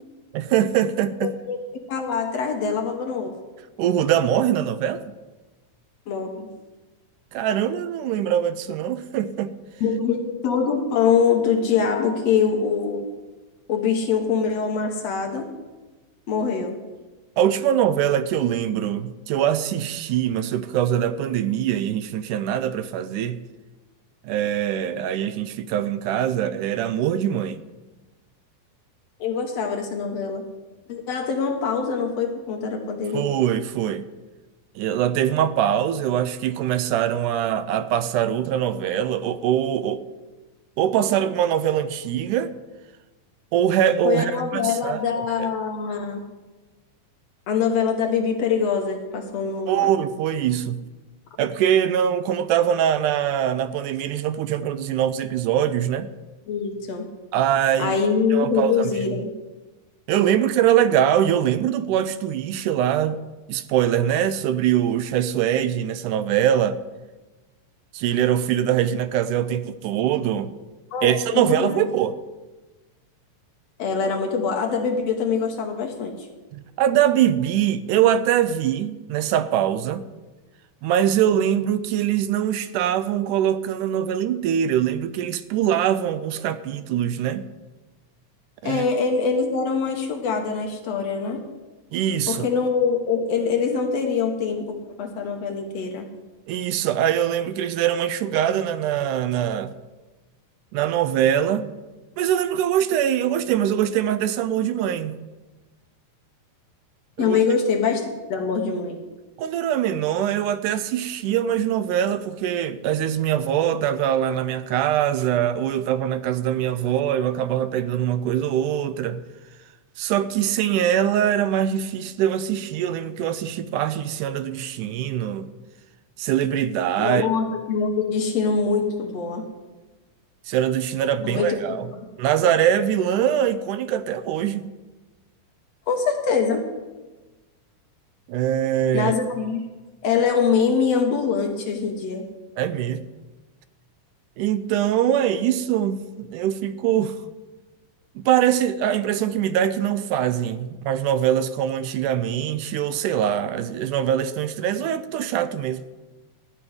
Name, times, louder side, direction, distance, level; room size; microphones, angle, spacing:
voice 1, 0.3-1.4 3.8-5.0 7.3-9.5 17.4-23.4 24.2-27.6 33.1-34.1 34.8-40.0 40.8-42.5 43.5-45.0 45.4-45.5 49.7-50.9 51.4-56.1 57.3-58.0 58.3-59.1 60.1-63.2 63.5-66.8 67.9-70.5 71.0-72.1 76.5-80.1 80.8-87.5 88.6-88.8 91.9-92.5 96.5-99.7 100.7-101.8 102.2-105.2 107.2-107.4 109.4-119.2 120.0-125.5 126.2-127.3 130.5-131.8 132.2-134.7 138.3-139.1 142.6-143.0 144.4-147.2 148.2-155.8, right 10 dB, 80° right, 2.1 m, -23 dB
voice 2, 1.2-3.3 6.1-6.5 9.8-13.0 13.7-15.5 16.3-16.8 29.2-30.4 30.9-33.3 44.0-46.2 47.5-49.9 56.5-57.1 57.8-59.3 70.9-71.8 73.8-76.3 88.6-91.4 92.3-96.1 107.2-109.0 127.0-129.5 131.2-132.0 135.9-136.6 138.9-139.7 140.0-142.2, left 6 dB, 60° left, 2.0 m, -24 dB
13.5 x 6.0 x 9.5 m
omnidirectional pair, 3.7 m